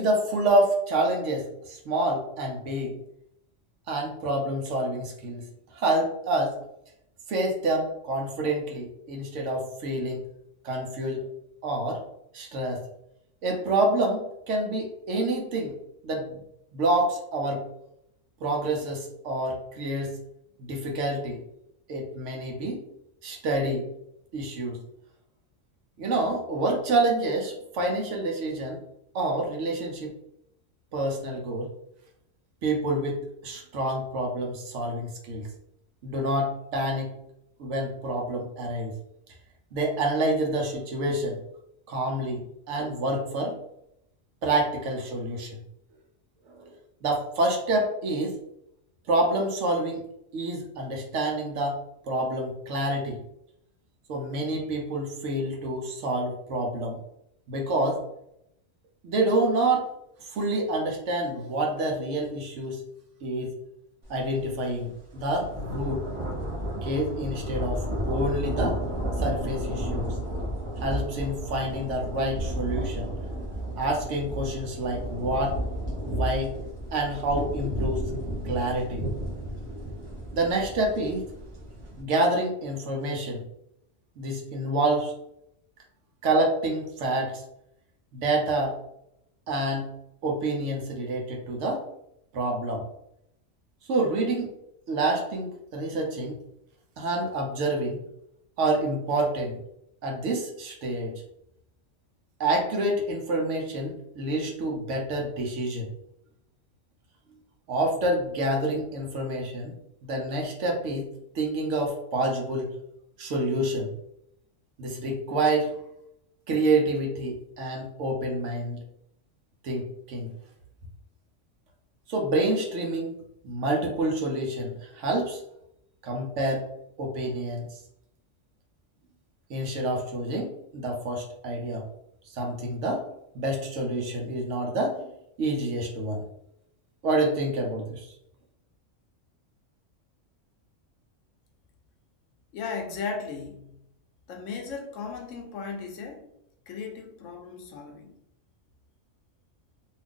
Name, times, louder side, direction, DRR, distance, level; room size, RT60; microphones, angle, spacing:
voice 1, 0.0-2.9 3.9-5.5 5.7-6.6 7.3-10.2 10.6-11.3 11.6-12.0 12.3-12.8 13.4-15.7 16.0-16.4 16.7-17.6 18.4-20.1 20.6-21.4 21.9-22.8 23.2-23.8 24.3-24.8 26.0-28.8 29.1-30.1 30.9-31.7 32.6-35.5 36.0-37.1 37.6-38.9 39.7-41.4 41.9-43.6 44.4-45.6 46.5-46.7 47.0-48.4 49.1-50.0 50.3-51.8 52.0-53.2 54.1-57.0 57.5-58.0 59.0-59.9 60.3-62.8 63.2-63.5 64.1-66.0 66.8-68.8 69.2-70.1 70.8-73.1 73.8-75.6 76.0-76.5 76.9-78.0 78.4-79.0 80.3-81.2 82.0-83.4 84.2-85.1 86.2-87.4 88.1-88.8 89.5-89.9 90.2-91.8 92.3-92.9 93.9-94.5 94.9-96.4 97.0-98.0 98.6-99.6 100.0-101.1 102.4-105.9 107.7-109.7 110.0-111.1 111.3-112.7 113.2-113.9 114.8-115.8 116.5-118.8 119.6-120.3 122.1-123.1 123.4-125.4 126.0-126.6 127.0-127.7 129.5-131.8 132.3-133.0 133.3-135.0 135.4-136.2 137.0-138.1, right 1 dB, 70° right, 0 dB, 1.0 m, -27 dB
sound 1, 64.2-64.4 64.7-82.0, right 1 dB, 30° right, 0.7 m, -32 dB
voice 2, 142.5-143.8 144.3-146.3 146.7-148.2, left 5 dB, 75° left, 3 dB, 0.9 m, -36 dB
2.7 x 2.4 x 3.5 m, 0.79 s
omnidirectional pair, 1.3 m